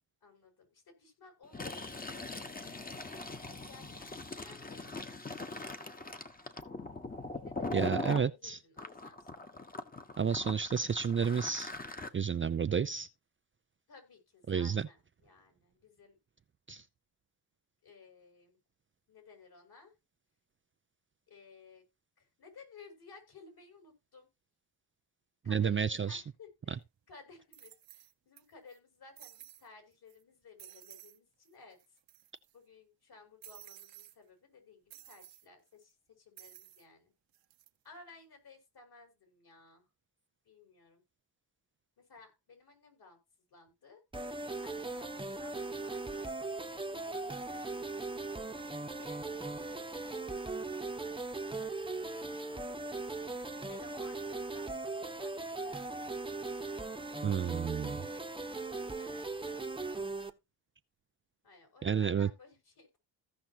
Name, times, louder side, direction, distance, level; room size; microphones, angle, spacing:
voice 1, 0.2-5.7 7.3-9.5 13.9-16.2 17.8-18.6 19.1-19.9 21.3-21.8 22.2-24.3 25.4-26.8 27.1-32.0 32.5-37.1 37.8-39.9 40.4-41.0 42.0-44.0 44.6-46.4 46.9-47.7 48.8-50.6 51.3-53.2 53.7-56.1 59.0-59.6 61.4-63.0, left 4 dB, 60° left, 5.7 m, -58 dB
Fill (with liquid), 1.4-8.3 8.8-12.1, left 2 dB, 20° left, 1.4 m, -41 dB
voice 2, 7.7-8.6 10.2-11.7 12.1-13.1 14.5-14.9 16.7-16.8 25.5-26.2 57.2-58.0 61.8-62.3, right 7 dB, 30° right, 0.5 m, -31 dB
sound 1, 26.7-26.8 27.5-28.4 28.7-28.8 29.2-29.7 30.1-30.2 30.6-31.2 31.5-31.6 31.8-32.5 33.4-34.2 34.9-35.5 36.4-36.9 37.3-37.7, right 13 dB, 80° right, 1.2 m, -54 dB
sound 2, 44.1-60.3, right 3 dB, 10° right, 1.1 m, -39 dB
16.0 x 5.8 x 2.9 m
cardioid pair, 85°, 44 cm